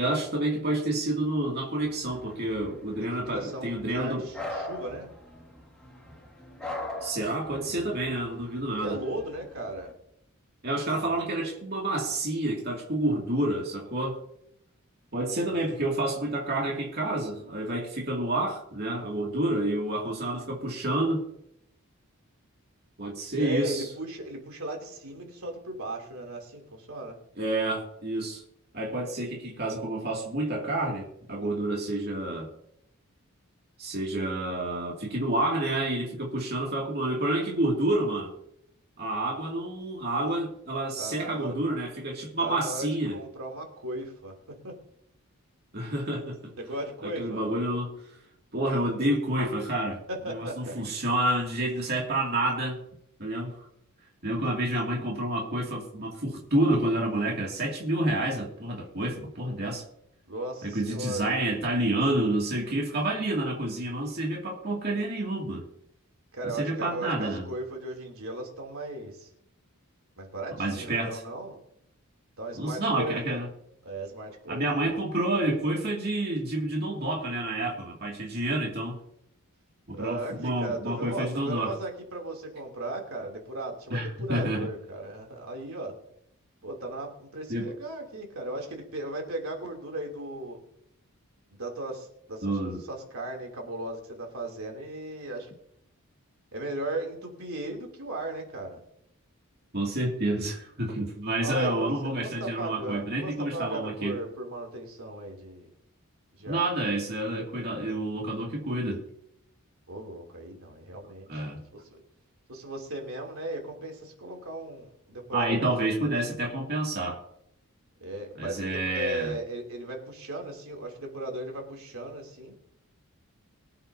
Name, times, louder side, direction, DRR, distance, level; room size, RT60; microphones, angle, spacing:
voice 1, 0.0-4.2 7.0-9.0 10.6-14.2 15.1-21.2 23.0-23.8 27.4-28.4 28.7-32.5 33.8-38.3 39.0-43.2 45.7-46.5 47.0-48.0 48.5-50.0 50.3-52.8 53.2-53.7 54.2-59.8 60.6-65.7 66.4-67.5 70.6-71.2 72.6-73.5 74.5-79.0 79.9-81.7 83.9-84.7 87.5-87.7 92.4-92.8 99.7-104.1 106.4-109.0 111.3-111.6 115.3-117.2 118.4-119.3, right 1 dB, 45° right, -2 dB, 2.5 m, -29 dB
sound 1, 1.8-9.9, left 1 dB, 5° left, 2.1 m, -41 dB
voice 2, 3.0-5.1 8.8-9.9 11.0-11.2 15.5-16.0 23.4-27.2 41.0-41.5 42.4-44.8 46.6-47.4 50.1-50.8 60.3-61.6 66.3-69.3 70.2-71.6 72.4-73.4 73.8-74.9 75.3-75.5 79.9-86.0 86.6-90.6 91.5-92.6 92.9-95.5 96.5-98.8 101.4-105.7 106.3-106.7 109.9-111.5 111.7-112.0 112.5-116.1 118.0-122.5, right 1 dB, 75° right, 1 dB, 3.1 m, -37 dB
23.5 x 8.6 x 2.8 m, 0.75 s
head